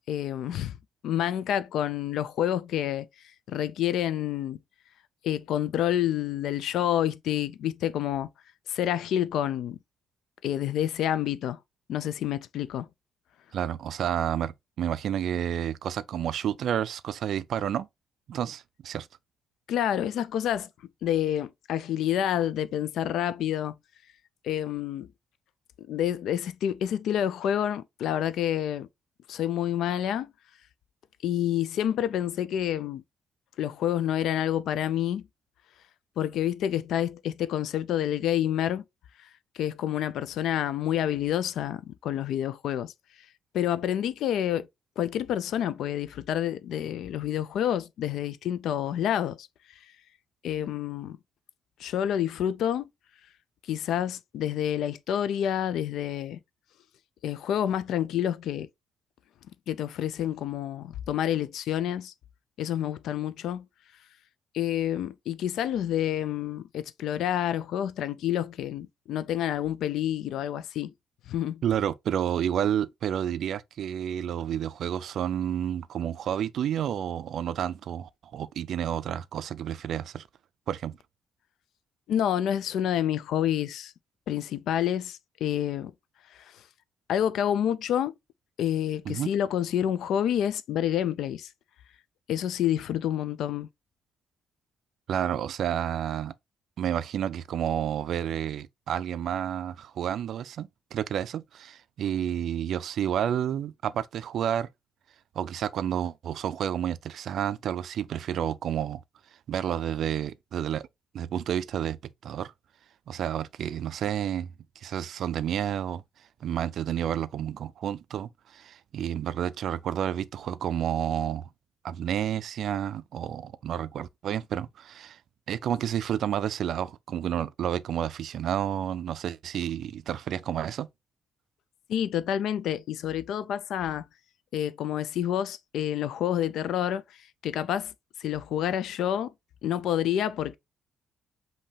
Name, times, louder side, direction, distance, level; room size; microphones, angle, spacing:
voice 1, 0.1-0.8 1.0-3.1 3.5-4.6 5.2-8.3 8.7-9.8 10.4-11.6 11.9-12.9 19.7-20.7 21.0-23.7 24.4-25.1 25.8-28.9 29.3-30.3 31.2-33.0 33.6-35.3 36.2-38.8 39.2-39.3 39.5-42.9 43.5-44.7 45.0-49.5 50.4-51.2 51.8-52.9 53.7-56.4 57.2-58.7 59.7-62.1 62.6-63.7 64.5-70.9 71.3-71.6 82.1-83.9 84.3-85.9 86.3-86.6 87.1-88.1 88.6-91.5 92.3-93.7 131.9-134.0 134.5-137.0 137.4-137.9 138.2-139.3 139.6-140.6, left 10 dB, 80° left, 0.4 m, -28 dB
voice 2, 13.5-17.9 18.3-19.1 71.6-80.2 80.7-81.0 89.1-89.3 95.1-96.3 96.8-104.7 105.4-109.0 109.5-110.9 111.1-112.5 113.1-114.5 114.8-116.0 116.4-121.5 121.8-125.2 125.5-130.9, right 9 dB, 70° right, 0.3 m, -30 dB
5.4 x 2.7 x 3.2 m
cardioid pair, 90°, 0 cm